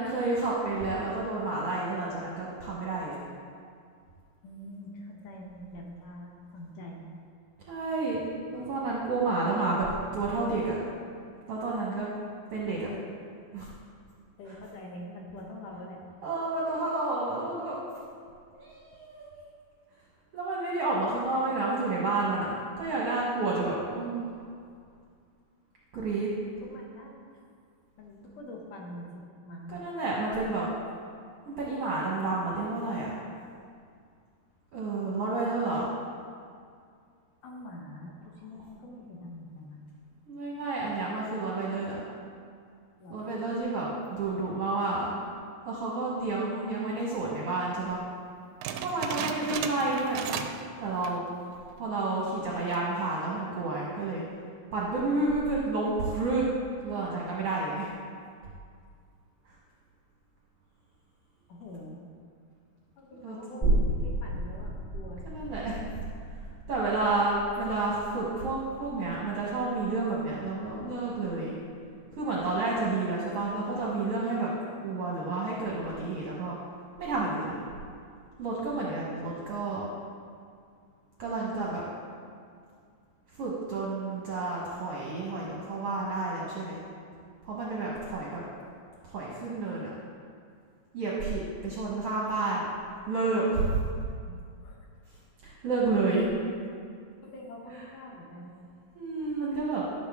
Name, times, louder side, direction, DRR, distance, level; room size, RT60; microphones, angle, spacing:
voice 1, 0.0-3.2 7.7-8.2 8.5-9.9 10.1-10.8 11.5-12.1 12.5-12.9 13.5-13.7 14.5-14.6 16.2-17.8 18.5-19.3 20.3-24.4 25.9-26.3 29.7-30.7 31.5-33.2 34.7-35.9 40.3-42.0 43.1-45.1 45.6-48.0 48.8-50.3 50.8-51.2 51.8-54.2 54.7-56.5 56.8-57.9 59.4-59.6 63.2-63.4 65.2-66.4 66.7-71.6 72.1-74.5 74.8-76.6 77.0-77.6 78.4-79.9 81.2-81.8 83.3-86.8 87.4-88.4 89.0-89.9 90.9-92.7 93.1-93.8 95.1-96.3 97.7-97.8 98.9-99.8, right 3 dB, 65° right, -5 dB, 1.6 m, -30 dB
voice 2, 4.4-7.0 12.9-13.1 14.4-16.0 26.7-27.1 28.0-29.9 35.6-35.7 37.4-39.8 43.0-43.3 43.9-44.1 46.5-46.6 48.9-49.3 61.5-62.0 63.0-65.3 94.2-94.8 97.2-98.7, left 1 dB, 70° left, -1 dB, 2.4 m, -45 dB
sound 1, 48.6-50.7 50.9-51.3 51.8-51.9 52.6-52.9, right 7 dB, 90° right, 2.3 m, -35 dB
sound 2, 63.6-70.9 71.2-71.3, right 1 dB, 15° left, 1.0 m, -33 dB
13.0 x 6.2 x 3.5 m, 2.2 s
omnidirectional pair, 4.0 m